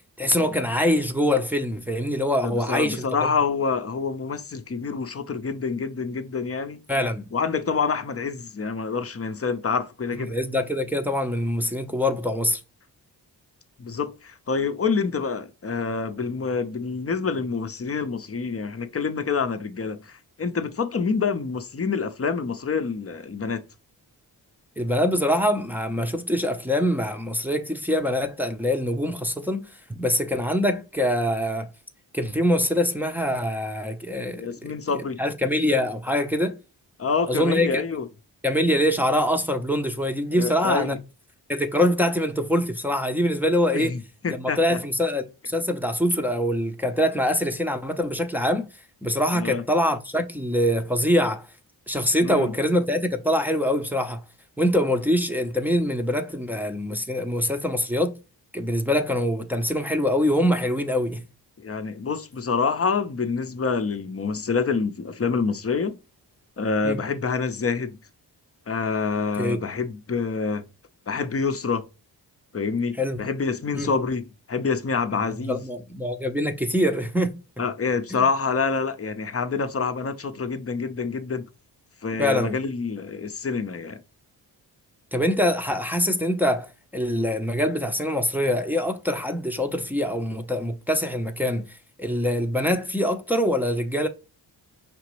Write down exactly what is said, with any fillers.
تحس ان هو كان عايش جوه الفيلم، فاهمني؟ اللي هو لا هو بصراحة، عايش بصراحة التجربه. هو هو ممثل كبير وشاطر جدا جدا جدا يعني. فعلا. وعندك طبعا أحمد عز، يعني ما نقدرش ننساه، أنت عارفه كده احمد كده. عز ده كده كده طبعا من الممثلين الكبار بتوع مصر. بالظبط. طيب قول لي أنت بقى، آه بالم... بالنسبة للممثلين المصريين، يعني احنا اتكلمنا كده عن الرجالة، أنت بتفضل مين بقى من ممثلين الأفلام المصرية ال- البنات؟ البنات بصراحة ما ما شفتش أفلام مصرية كتير فيها بنات اللي هي النجوم خاصة. بس كان عندك آه، كان في ممثلة اسمها آه، ياسمين مش صبري. عارف كاميليا أو حاجة كده. اه أظن هي كاميليا، ك- أيوه. كاميليا، ليه شعرها أصفر بلوند شوية، دي دي آه بصراحة أنا أيوه. كانت الكراش بتاعتي من طفولتي بصراحة. دي بالنسبة لي هو إيه، لما طلعت في مسل- المسلسل بتاع سوتس، أو ال- كانت طلعت مع آسر ياسين عامة بشكل عام. بصراحة كانت آه. طالعة بشكل فظيع. شخصيتها مم. والكاريزما بتاعتها كانت طالعة حلوة قوي بصراحة. وانت ما قلتليش انت مين من البنات الم- الممثلين الممثلات المصريات بالنسبه لك كانوا تمثيلهم حلو قوي وهم حلوين قوي؟ يعني بص، بصراحة بالنسبة للممثلات اللي في الأفلام المصرية، أه مم. بحب هنا الزاهد. أه اوكي. بحب أه بحب يسرا، فاهمني؟ حلو. بحب ياسمين مم. صبري، بحب ياسمين عبد العزيز. بصراحة معجبينك كتير. أه يعني بصراحة، لا لا لا، يعني احنا عندنا بصراحة بنات شاطرة جدا جدا جدا في فعلا. مجال ال- السينما يعني. طب انت ح- حاسس ان انت المجال بتاع السينما المصريه ايه اكتر حد شاطر فيه او مت- مكتسح المكان؟ ال- البنات فيه اكتر ولا الرجاله؟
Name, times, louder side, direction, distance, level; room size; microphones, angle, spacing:
voice 1, 0.2-3.3 6.9-7.3 10.2-12.6 24.8-31.7 32.1-34.5 35.2-36.6 37.3-37.8 38.4-41.0 41.5-43.9 44.3-48.7 49.0-51.5 51.9-54.2 54.6-58.1 58.5-61.2 66.8-67.0 69.4-69.6 73.0-73.2 73.7-73.9 75.5-77.3 82.2-82.6 85.1-94.1, left 1 dB, 5° right, 0.7 m, -24 dB
voice 2, 2.4-6.8 7.3-10.4 13.8-23.6 34.3-35.2 37.0-38.1 40.3-41.0 43.7-44.8 49.3-49.6 52.2-52.5 61.6-66.0 66.6-68.0 68.7-70.7 71.1-71.8 72.5-75.6 77.6-81.5 82.0-84.0, left 5 dB, 30° left, 0.7 m, -27 dB
5.2 x 2.9 x 3.1 m
cardioid pair, 50°, 44 cm